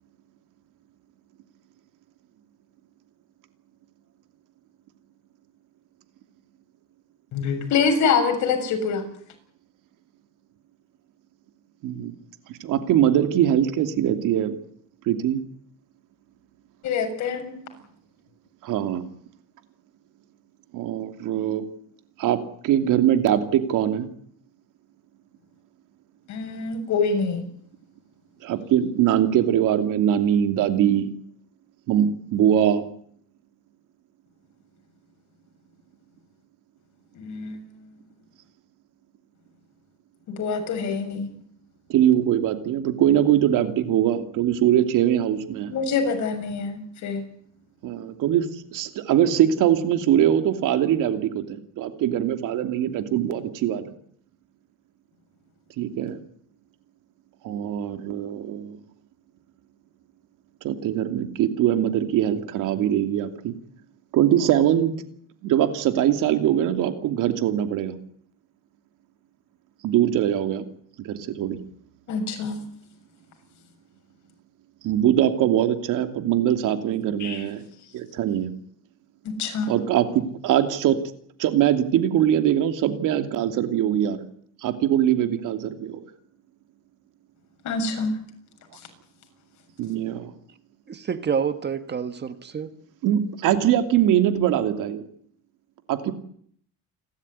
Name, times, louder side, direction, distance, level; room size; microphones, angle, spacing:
voice 1, 7.3-9.0 16.8-17.6 26.3-27.4 37.1-37.6 40.3-41.3 45.7-47.2 72.1-72.6 77.2-77.4 79.2-79.8 87.6-88.1, left 5 dB, 60° left, 7.1 m, -25 dB
voice 2, 11.8-12.1 12.5-14.5 15.1-15.4 18.6-19.0 20.7-21.6 22.2-24.1 28.4-31.1 31.9-32.8 41.9-45.8 47.8-53.9 55.8-56.2 57.4-58.8 60.6-63.5 64.1-64.9 65.4-68.0 69.8-70.6 71.0-71.6 74.8-77.6 77.9-78.5 79.7-81.0 81.4-84.3 84.6-86.0 89.8-90.3 93.0-95.0 95.9-96.1, right 10 dB, 70° right, 2.8 m, -22 dB
voice 3, 90.9-92.7 96.0-96.1, right 7 dB, 30° right, 1.6 m, -28 dB
29.0 x 13.0 x 9.7 m
cardioid pair, 130°, 33 cm